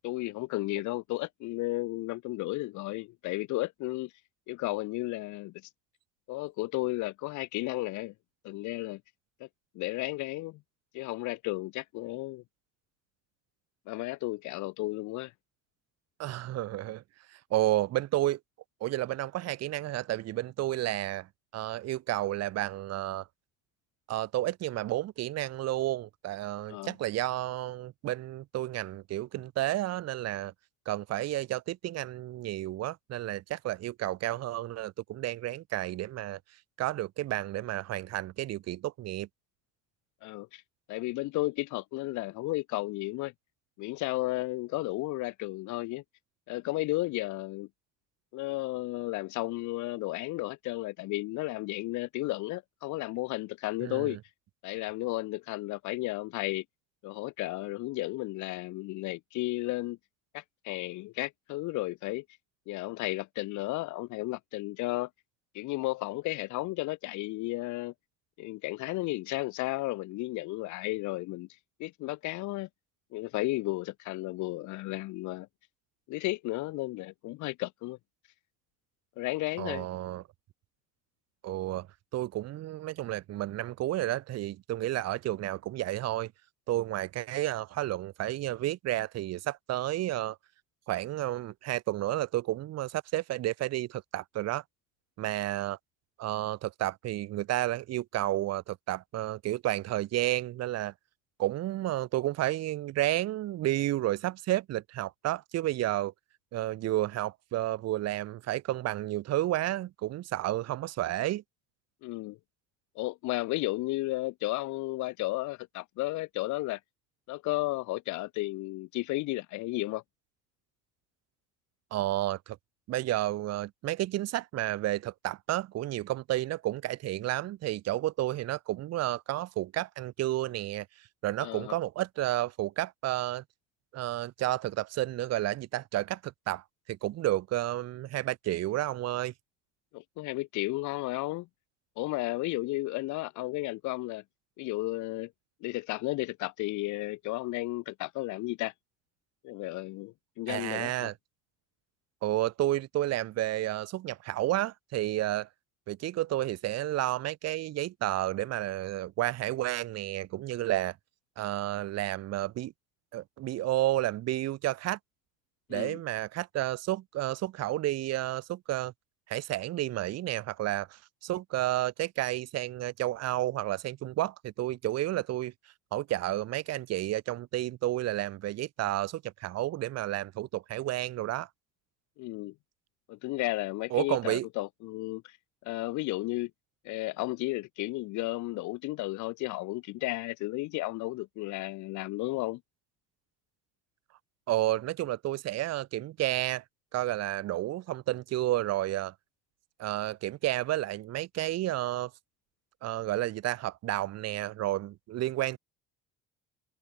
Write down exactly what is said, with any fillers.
Tôi không cần nhiều đâu, tôi ít ừ, năm trăm rưỡi được rồi, tại vì tôi ít ừ, yêu cầu. Hình như là có của tôi là có hai kỹ năng nè, thành ra là chắc để ráng ráng, chứ không ra trường chắc nữa ba má tôi cạo đầu tôi luôn á. Ồ, bên tôi, ủa vậy là bên ông có hai kỹ năng hả? Tại vì bên tôi là ờ, yêu cầu là bằng uh, uh, tô ích nhưng mà bốn kỹ năng luôn. Tại, ờ, Ờ. chắc là do bên tôi ngành kiểu kinh tế á, nên là cần phải ờ, giao tiếp tiếng Anh nhiều quá, nên là chắc là yêu cầu cao hơn, nên là tôi cũng đang ráng cày để mà có được cái bằng để mà hoàn thành cái điều kiện tốt nghiệp. Ờ, tại vì bên tôi kỹ thuật nên là không có yêu cầu nhiều thôi, miễn sao ờ, có đủ ra trường thôi chứ. Ờ, có mấy đứa giờ nó làm xong ờ, đồ án đồ hết trơn rồi, tại vì nó làm dạng ờ, tiểu luận á, không có làm mô hình thực hành như tôi. Ừ. Tại làm mô hình thực hành là phải nhờ ông thầy rồi hỗ trợ rồi hướng dẫn mình làm này kia, lên cắt hàng các thứ, rồi phải nhờ ông thầy lập trình nữa. Ông thầy cũng lập trình cho, kiểu như mô phỏng cái hệ thống cho nó chạy ờ, trạng thái nó như làm sao làm sao, rồi mình ghi nhận lại rồi mình viết báo cáo á. Nhưng phải vừa thực hành và vừa à, làm à, lý thuyết nữa, nên là cũng hơi cực không, ráng ráng Ờ. thôi. Ồ, tôi cũng nói chung là mình năm cuối rồi đó, thì tôi nghĩ là ở trường nào cũng vậy thôi. Tôi ngoài cái ờ, khóa luận phải ờ, viết ra thì sắp tới ờ, khoảng ờ, hai tuần nữa là tôi cũng ờ, sắp xếp phải để phải đi thực tập rồi đó. Mà ờ, thực tập thì người ta đang yêu cầu ờ, thực tập ờ, kiểu toàn thời gian, nên là cũng ờ, tôi cũng phải ráng deal rồi sắp xếp lịch học đó, chứ bây giờ ờ, vừa học ờ, vừa làm phải cân bằng nhiều thứ quá, cũng sợ không có xuể. Ừ. Ủa, mà ví dụ như ờ, chỗ ông qua chỗ thực tập đó, chỗ đó là nó có hỗ trợ tiền chi phí đi lại hay gì không? Ờ, thực bây giờ ờ, mấy cái chính sách mà về thực tập á, của nhiều công ty nó cũng cải thiện lắm, thì chỗ của tôi thì nó cũng ờ, có phụ cấp ăn trưa nè, rồi nó cũng Ờ. có một ít ờ, phụ cấp ờ, ờ, cho thực tập sinh nữa, gọi là gì ta, trợ cấp thực tập, thì cũng được ờ, hai ba triệu đó ông ơi. Có hai mươi triệu ngon rồi không? Ủa mà ví dụ như anh đó, ông cái ngành của ông là ví dụ ờ, đi thực tập, nếu đi thực tập thì ờ, chỗ ông đang thực tập đó làm cái gì ta, về ờ, kinh doanh rồi đó. À, ồ, tôi tôi làm về ờ, xuất nhập khẩu á, thì ờ, vị trí của tôi thì sẽ lo mấy cái giấy tờ để mà qua hải quan nè, cũng như là ờ, làm ờ, bi, ờ, bê o, làm bill cho khách, để Ừ. mà khách ờ, xuất ờ, xuất khẩu đi ờ, xuất ờ, hải sản đi Mỹ nè, hoặc là xuất ờ, trái cây sang ờ, châu Âu hoặc là sang Trung Quốc, thì tôi chủ yếu là tôi hỗ trợ mấy cái anh chị ở trong team tôi là làm về giấy tờ xuất nhập khẩu để mà làm thủ tục hải quan rồi đó. Ừ. Mà tính ra là mấy cái Ủa giấy còn tờ vị thủ tục, ừ, ờ, ví dụ như ờ, ông chỉ là kiểu như gom đủ chứng từ thôi, chứ họ vẫn kiểm tra xử lý, chứ ông đâu có được là làm, đúng không? Ồ, nói chung là tôi sẽ ờ, kiểm tra coi là, là đủ thông tin chưa, rồi ờ, ờ, kiểm tra với lại mấy cái ờ, ờ, gọi là gì ta, hợp đồng nè, rồi liên quan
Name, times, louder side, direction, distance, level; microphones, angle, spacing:
voice 1, 0.0-4.1 4.5-5.5 6.3-8.1 8.4-9.0 9.4-9.5 9.7-10.6 10.9-12.4 13.9-15.3 26.7-26.9 40.2-40.6 40.9-43.3 43.8-46.0 46.5-47.7 48.3-54.2 54.6-56.6 57.0-60.0 60.3-62.2 62.7-65.1 65.5-67.9 68.4-71.5 71.8-72.7 73.1-75.5 76.1-78.0 79.2-79.9 112.0-112.4 112.9-116.8 117.3-120.0 131.4-131.8 139.9-141.5 142.0-144.2 144.6-145.3 145.6-148.7 149.4-151.1 165.7-166.0 182.2-182.5 183.1-185.4 185.6-186.5 186.8-192.6, left 19 dB, 65° left, 0.9 m, -33 dB
voice 2, 16.2-17.0 17.3-18.4 18.8-21.3 21.5-23.3 24.1-30.5 30.9-36.4 36.8-39.3 53.8-54.2 79.6-80.2 81.4-81.9 82.1-86.3 86.7-90.4 90.9-94.6 95.2-95.8 96.2-100.9 101.4-106.1 106.5-111.4 121.9-122.6 122.9-130.9 131.2-133.4 133.9-139.3 150.5-151.1 152.2-155.5 155.9-161.0 161.4-162.7 163.1-165.0 165.7-168.9 169.3-175.5 175.9-181.5 183.9-184.4 194.5-196.6 196.9-199.1 199.8-202.1 202.8-205.6, right 15 dB, 55° right, 0.9 m, -31 dB
supercardioid pair, 90°, 31 cm